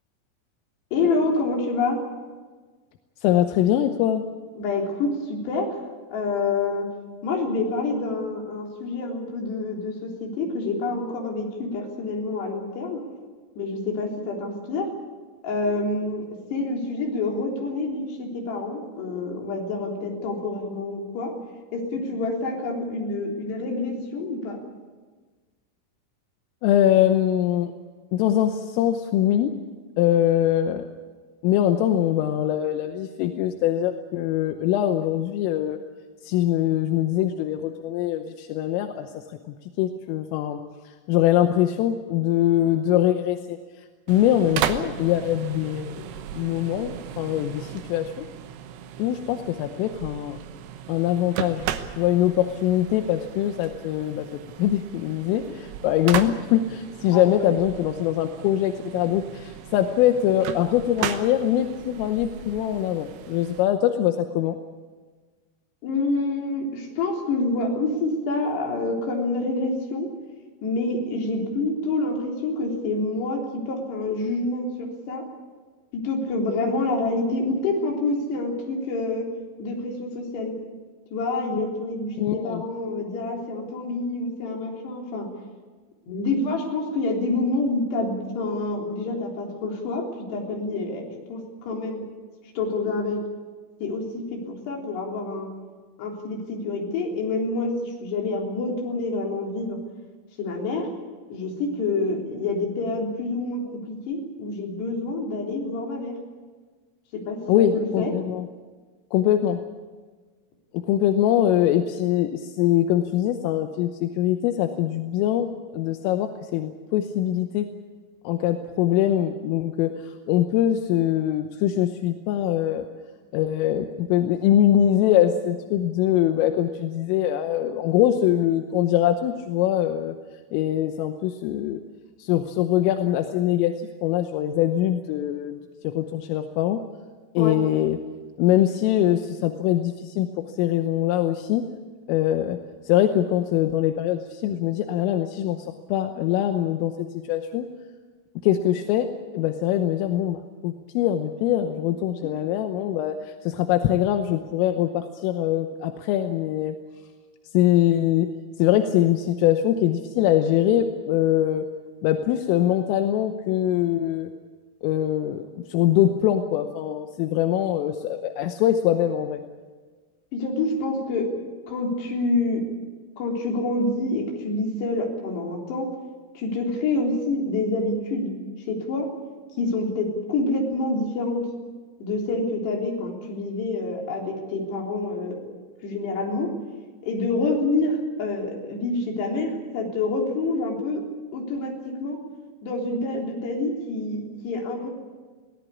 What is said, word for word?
Hello, comment tu vas? Ça va très bien et toi? Bah écoute, super. Euh, Moi, je voulais parler d'un un sujet un peu de, de société que j'ai pas encore vécu personnellement à long terme, mais je sais pas si ça t'inspire. Euh, c'est le sujet de retourner vivre chez tes parents, euh, on va dire euh, peut-être temporairement ou quoi. Est-ce que tu vois ça comme une, une régression ou pas? Euh, Dans un sens, oui. Euh, mais en même temps, bon, ben, la, la vie fait que, c'est-à-dire que là, aujourd'hui, euh, si je me, je me disais que je devais retourner vivre chez ma mère, ah, ça serait compliqué. Tu, enfin, j'aurais l'impression de, de régresser. Mais en même temps, il y a des moments, enfin, des situations où je pense que ça peut être un, un avantage, tu vois, une opportunité parce que ça te, bah, ça te fait d'économiser, par exemple, si jamais tu as besoin de te lancer dans un projet, et cetera. Donc, ça peut être un retour en arrière, mais pour aller plus loin en avant. Je sais pas, toi, tu vois ça comment? Hum, je pense que je vois aussi ça euh, comme une régression, mais j'ai plutôt l'impression que c'est moi qui porte un jugement sur ça plutôt que vraiment la réalité, ou peut-être un peu aussi un truc euh, de pression sociale. Tu vois, il est retourné vivre chez ses parents, on va dire, ah, c'est un Tanguy ou c'est un machin. Enfin, des fois, je pense qu'il y a des moments où t'as, enfin, déjà, t'as pas trop le choix, puis ta famille, elle- je pense quand même, si tu t'entends bien avec, c'est aussi fait pour ça, pour avoir un, un filet de sécurité. Et même moi, si je suis jamais retournée vraiment vivre chez ma mère, je sais qu'il y a des périodes plus ou moins compliquées où j'ai besoin d'aller voir ma mère. Je sais pas si ça te Oui, le fait. complètement. Complètement. Complètement. Euh, et puis, c'est comme tu disais, c'est un filet de sécurité. Ça fait du bien de savoir que c'est une possibilité en cas de problème. Donc, euh, on peut se. Parce que je ne suis pas euh, euh, complètement immunisée à ce truc de, bah, comme tu disais, euh, en gros, ce, le qu'en dira-t-on, tu vois. Euh, et c'est un peu ce, ce, ce regard assez négatif qu'on a sur les adultes euh, qui retournent chez leurs parents. Ouais. Et même si euh, ça pourrait être difficile pour ces raisons-là aussi, euh, c'est vrai que quand euh, dans les périodes difficiles, je me dis ah là là, mais si je m'en sors pas là dans cette situation, qu'est-ce que je fais? Et bah, c'est vrai de me dire bon bah, au pire du pire, je retourne chez ma mère, bon bah ce sera pas très grave, je pourrais repartir euh, après, mais c'est c'est vrai que c'est une situation qui est difficile à gérer, euh, bah, plus mentalement que euh, sur d'autres plans, quoi. Enfin, c'est vraiment euh, à soi et soi-même en vrai. Puis surtout, je pense que quand tu, quand tu grandis et que tu vis seul pendant un temps, tu te crées aussi des habitudes chez toi qui sont peut-être complètement différentes de celles que tu avais quand tu vivais euh, avec tes parents euh, plus généralement. Et de revenir euh, vivre chez ta mère, ça te replonge un peu automatiquement dans une période de ta vie qui, qui est un peu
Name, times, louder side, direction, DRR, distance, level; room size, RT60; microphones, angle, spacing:
voice 1, 0.9-2.0 4.6-5.8 6.1-6.9 7.2-13.0 13.6-14.9 15.4-21.3 21.7-24.6 57.1-57.5 65.8-70.1 70.6-75.2 75.9-79.3 79.6-80.5 81.1-85.3 86.1-90.0 90.3-92.0 92.6-93.2 93.8-95.5 96.0-99.8 100.4-100.9 101.3-106.1 107.1-108.1 137.4-137.6 170.3-171.3 171.7-172.6 173.2-175.9 176.4-178.3 178.7-179.1 179.6-181.5 182.0-185.4 185.8-186.5 187.0-191.0 191.3-192.2 192.6-194.9, left 2 dB, 55° left, 0 dB, 5.5 m, -27 dB
voice 2, 3.2-4.2 26.6-27.7 28.1-29.5 30.0-30.9 31.4-35.8 36.2-39.1 39.5-40.6 41.1-43.6 44.1-46.0 46.3-48.3 49.0-50.4 50.9-64.6 82.2-82.6 107.5-108.4 109.1-109.6 110.7-117.7 118.3-122.9 123.3-130.2 130.5-131.8 132.2-133.7 134.0-136.8 137.4-138.0 138.4-140.3 140.6-141.6 142.1-142.6 142.9-147.7 148.4-156.8 157.5-158.3 158.6-161.7 162.0-164.3 164.8-169.4, left 11 dB, 85° left, 6 dB, 3.5 m, -23 dB
sound 1, 44.1-63.6, right 10 dB, 75° right, 2.7 m, -35 dB
23.0 x 17.5 x 8.5 m, 1.4 s
omnidirectional pair, 5.9 m